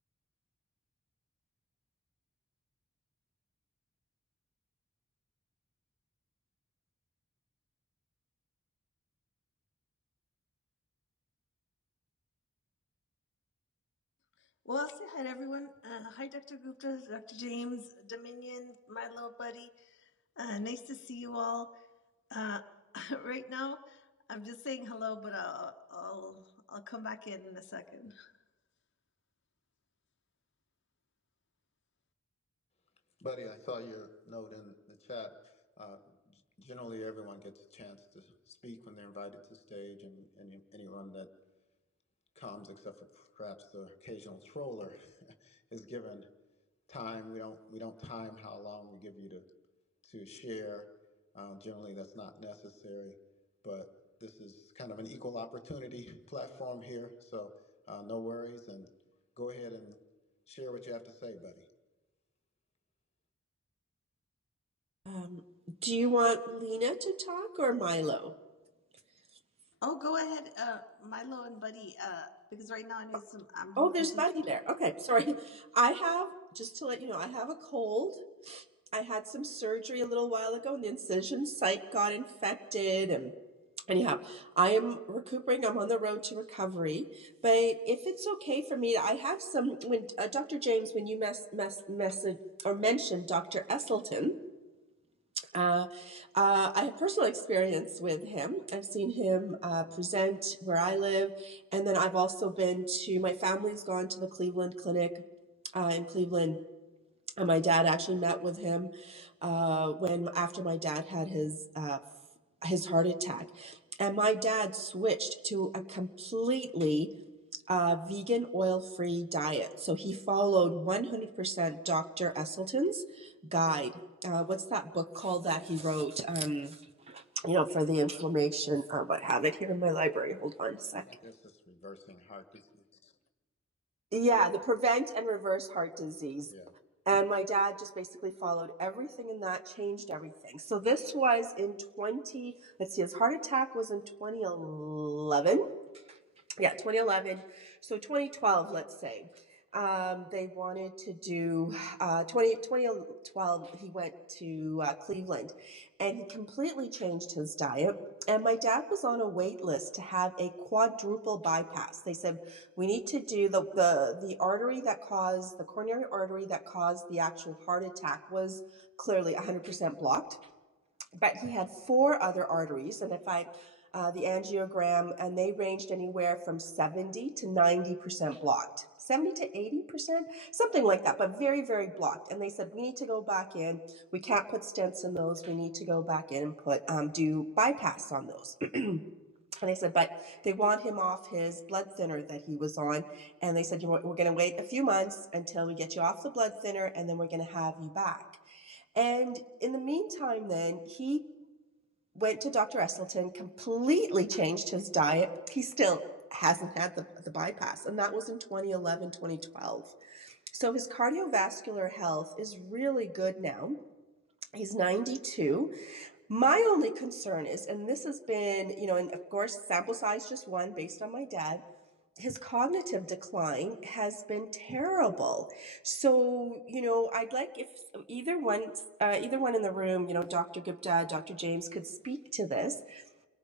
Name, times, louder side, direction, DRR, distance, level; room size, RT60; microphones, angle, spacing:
voice 1, 14.6-19.9 20.4-21.7 22.3-22.6 22.9-24.0 24.3-28.3 69.8-74.2, left 4 dB, 55° left, 9 dB, 1.0 m, -40 dB
voice 2, 33.2-41.3 42.4-46.3 46.9-49.4 50.0-50.9 51.3-53.1 53.6-53.9 54.2-57.5 57.9-58.9 59.4-60.0 60.5-61.6 131.0-132.4 136.5-136.7, left 2 dB, 30° left, 8 dB, 1.7 m, -45 dB
voice 3, 65.1-65.4 65.7-68.3 73.8-78.1 78.5-78.6 78.9-83.3 83.9-94.4 95.4-105.1 105.7-106.6 107.4-112.0 112.6-117.1 117.5-126.8 127.1-131.0 134.1-136.5 137.1-145.7 146.6-149.3 149.7-153.1 153.3-158.0 158.3-168.6 169.0-170.2 171.2-173.7 173.9-178.7 179.1-183.8 184.1-189.0 189.5-198.2 198.5-201.2 202.2-206.0 206.3-213.8 214.5-221.6 222.2-227.7 227.9-228.7 229.0-233.0, right 2 dB, 30° right, 7 dB, 1.1 m, -31 dB
29.5 x 23.0 x 5.3 m, 1.2 s
head